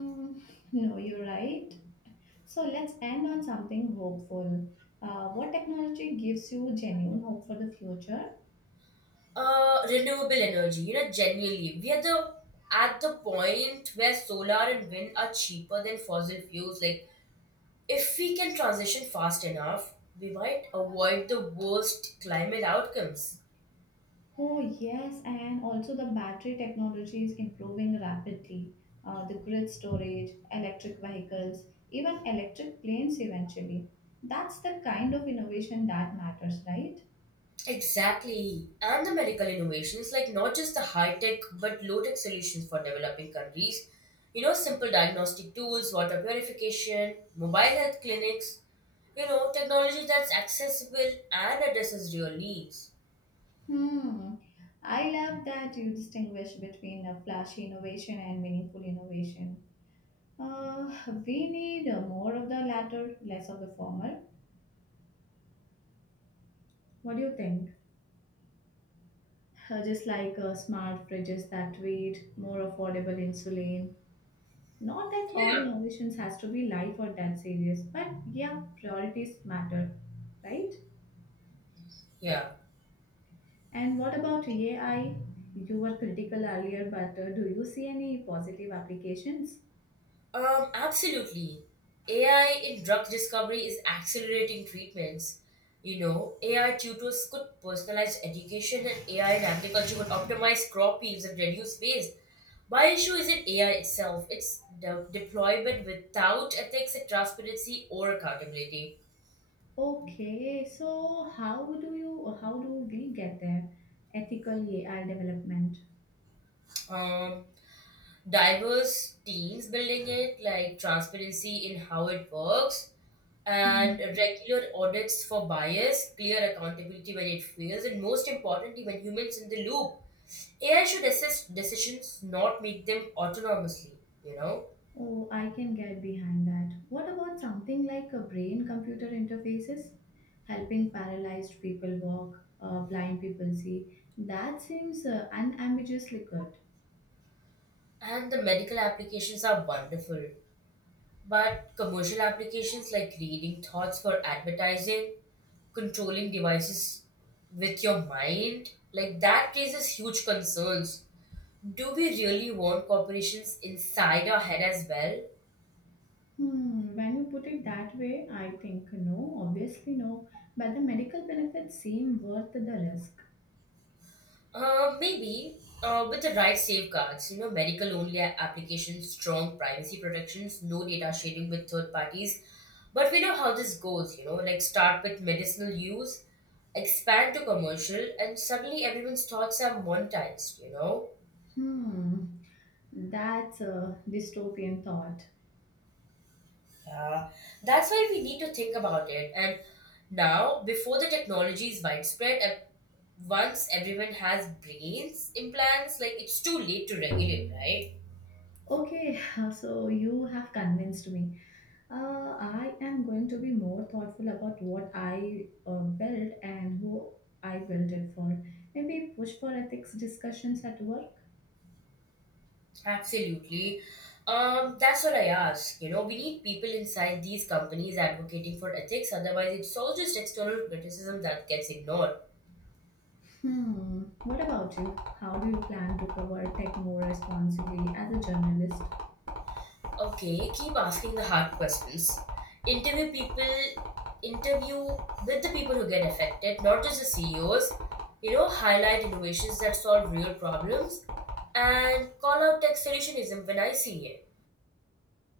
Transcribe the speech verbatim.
Um, no, you're right. So let's end on something hopeful. Uh, what technology gives you genuine hope for the future? Uh, renewable energy, you know, genuinely, we are the at the point where solar and wind are cheaper than fossil fuels. Like, if we can transition fast enough, we might avoid the worst climate outcomes. Oh, yes, and also the battery technology is improving rapidly. Uh, the grid storage, electric vehicles, even electric planes eventually. That's the kind of innovation that matters, right? Exactly. And the medical innovations, like not just the high tech but low tech solutions for developing countries. You know, simple diagnostic tools, water purification, mobile health clinics, you know, technology that's accessible and addresses real needs. Hmm. I love that you distinguish between a flashy innovation and meaningful innovation. Uh, we need uh, more of the latter, less of the former. What do you think? Uh, just like uh, smart fridges that wait, more affordable insulin. Not that all Yeah. innovations has to be life or death serious, but yeah, priorities matter, right? Yeah. And what about A I? You were critical earlier, but uh, do you see any positive applications? Um, absolutely. A I in drug discovery is accelerating treatments. You know, A I tutors could personalize education and A I in agriculture would optimize crop yields and reduce waste. My issue isn't A I itself, it's the deployment without ethics and transparency or accountability. Okay, so how do you how do we get there? Ethical A I development. Um, Diverse teams building it, like transparency in how it works, and Hmm. regular audits for bias, clear accountability when it fails, and most importantly, when humans in the loop. A I should assess decisions, not make them autonomously, you know? Oh, I can get behind that. What about something like a brain computer interfaces? Helping paralyzed people walk, uh, blind people see. That seems uh, unambiguously good. And the medical applications are wonderful. But commercial applications like reading thoughts for advertising, controlling devices with your mind, like that raises huge concerns. Do we really want corporations inside our head as well? Hmm, when you put it that way, I think no, obviously no. But the medical benefits seem worth the risk. Uh, maybe uh, with the right safeguards, you know, medical only a- applications, strong privacy protections, no data sharing with third parties. But we know how this goes, you know, like start with medicinal use, expand to commercial, and suddenly everyone's thoughts are monetized, you know. Hmm, that's a dystopian thought. Yeah, that's why we need to think about it. And now, before the technology is widespread, uh, once everyone has brains implants, like it's too late to regulate, right? Okay, so you have convinced me. Uh, I am going to be more thoughtful about what I uh, build and who I build it for. Maybe push for ethics discussions at work. Absolutely. Um, that's what I ask. You know, we need people inside these companies advocating for ethics. Otherwise, it's all just external criticism that gets ignored. Hmm. What about you? How do you plan to cover tech more responsibly as a journalist? Okay, keep asking the hard questions. Interview people, interview with the people who get affected, not just the C E Os. You know, highlight innovations that solve real problems and call out tech solutionism when I see it.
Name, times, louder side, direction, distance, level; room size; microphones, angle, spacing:
voice 1, 0.0-2.1 2.6-4.7 5.0-8.3 24.4-28.7 29.0-31.6 31.9-33.9 34.2-37.0 53.7-59.6 60.4-64.2 67.0-67.7 69.6-73.9 74.8-80.8 81.5-81.9 83.7-89.6 109.8-113.7 114.1-115.8 123.6-124.0 134.9-139.9 140.5-143.8 144.2-146.5 166.4-170.2 170.6-173.1 191.6-192.4 192.9-195.2 208.7-211.6 211.9-217.1 217.4-221.1 233.2-238.9, left 1 dB, 40° left, 0.8 m, -34 dB
voice 2, 9.4-12.3 12.7-17.0 17.9-19.8 20.2-21.9 22.2-23.3 37.6-43.8 44.3-48.5 49.2-52.9 75.3-75.6 82.2-82.5 90.3-91.6 92.1-95.3 95.8-102.1 102.7-108.9 116.7-117.4 117.7-117.8 118.3-122.8 123.5-129.9 130.3-134.0 134.2-134.6 148.0-150.3 151.2-155.1 155.7-157.0 157.5-158.6 158.9-161.0 161.6-165.2 174.5-182.6 182.9-186.2 186.7-191.0 196.9-199.6 200.1-202.6 203.2-207.8 222.8-232.1 239.5-239.7 240.0-242.2 242.4-243.7 244.2-247.7 248.2-251.0 251.5-254.2, right 1 dB, 20° right, 1.0 m, -29 dB
sound 1, 207.1-209.0, right 2 dB, 85° left, 0.8 m, -36 dB
sound 2, 234.2-252.0, right 1 dB, 80° right, 1.1 m, -37 dB
3.7 x 2.9 x 3.2 m
head